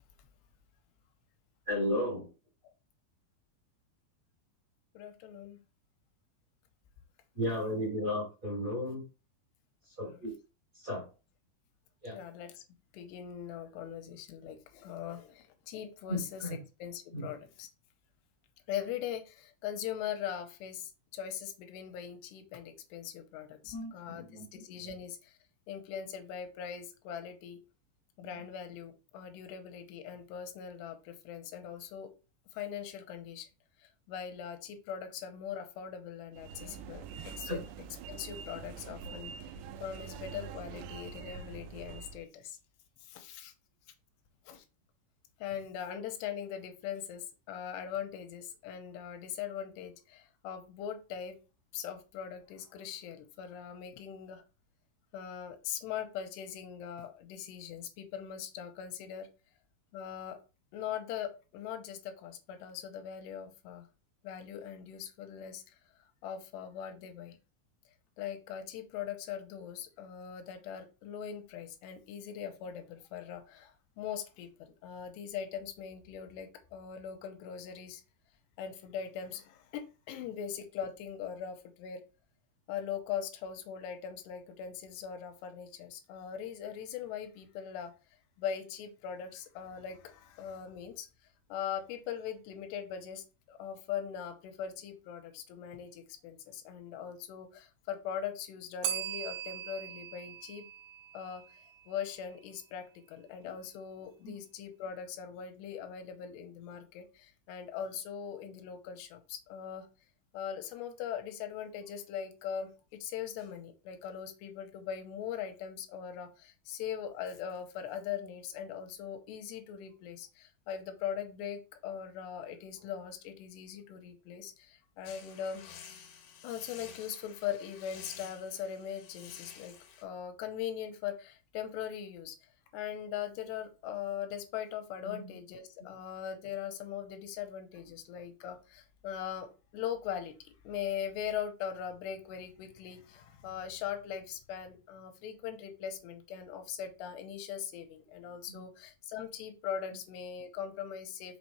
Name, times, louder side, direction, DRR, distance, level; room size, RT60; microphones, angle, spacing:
voice 1, 1.7-2.3 7.3-9.0 9.8-10.3 10.7-11.1 12.0-12.2 16.1-16.6 17.1-17.3 23.7-24.5 24.8-25.0 28.3-28.4 37.5-37.7 103.4-103.5 104.2-104.4 135.0-135.3 148.5-148.6, left 1 dB, 20° right, -3 dB, 2.9 m, -35 dB
voice 2, 4.9-5.6 12.1-12.5 12.9-16.4 16.8-17.7 18.7-25.3 25.7-27.6 28.2-32.1 32.5-33.5 33.8-37.6 38.1-39.3 39.8-42.6 43.0-43.5 44.5-44.6 45.4-51.4 51.7-54.4 55.1-59.3 59.9-60.4 60.7-63.9 64.2-65.6 66.2-67.4 68.2-78.0 78.6-82.0 82.7-87.9 88.4-91.1 91.5-100.6 101.1-101.4 101.9-109.9 110.3-125.6 126.4-132.4 132.7-151.4, left 9 dB, 85° left, 7 dB, 3.0 m, -41 dB
sound 1, 36.3-42.3, right 7 dB, 90° right, 2.8 m, -45 dB
Bell, 98.8-101.6, right 9 dB, 75° right, 2.6 m, -39 dB
sound 2, 125.1-130.0, left 8 dB, 70° left, 2.6 m, -51 dB
5.9 x 5.3 x 3.1 m, 0.31 s
omnidirectional pair, 4.8 m